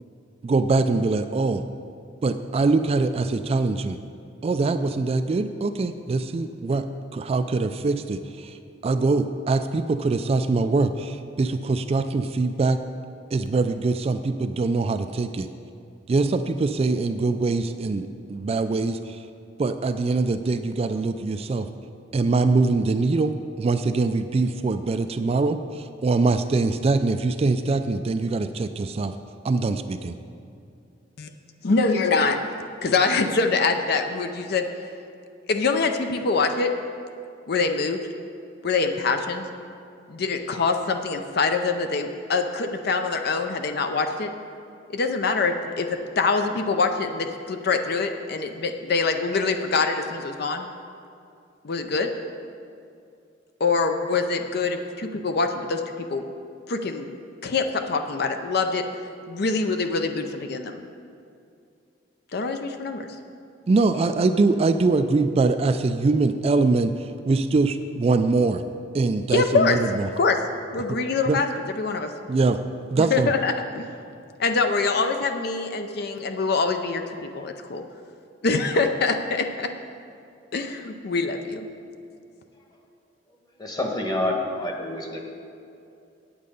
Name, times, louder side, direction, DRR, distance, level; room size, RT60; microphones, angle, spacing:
voice 1, 0.4-1.6 2.2-4.0 4.4-6.9 7.1-8.6 8.8-12.8 13.3-15.5 16.1-19.2 19.6-21.7 22.1-29.2 29.4-30.2 63.7-68.6 68.9-70.1 71.3-71.4 72.3-72.6 72.9-73.3, right 3 dB, 35° right, 9 dB, 0.3 m, -23 dB
voice 2, 31.6-32.4 32.8-34.7 35.5-36.7 37.5-38.0 38.6-39.5 40.1-44.3 44.9-50.7 51.6-52.1 53.6-56.2 56.7-57.1 57.4-58.8 59.3-60.8 62.3-63.1 69.3-69.8 70.2-70.4 70.7-71.5 71.8-72.1 73.0-73.9 74.4-77.8 78.4-79.7 80.5-81.7, left 4 dB, 60° left, 6 dB, 0.6 m, -24 dB
voice 3, 83.6-85.3, left 1 dB, 20° left, 1 dB, 1.2 m, -28 dB
8.7 x 8.5 x 5.3 m, 2.5 s
head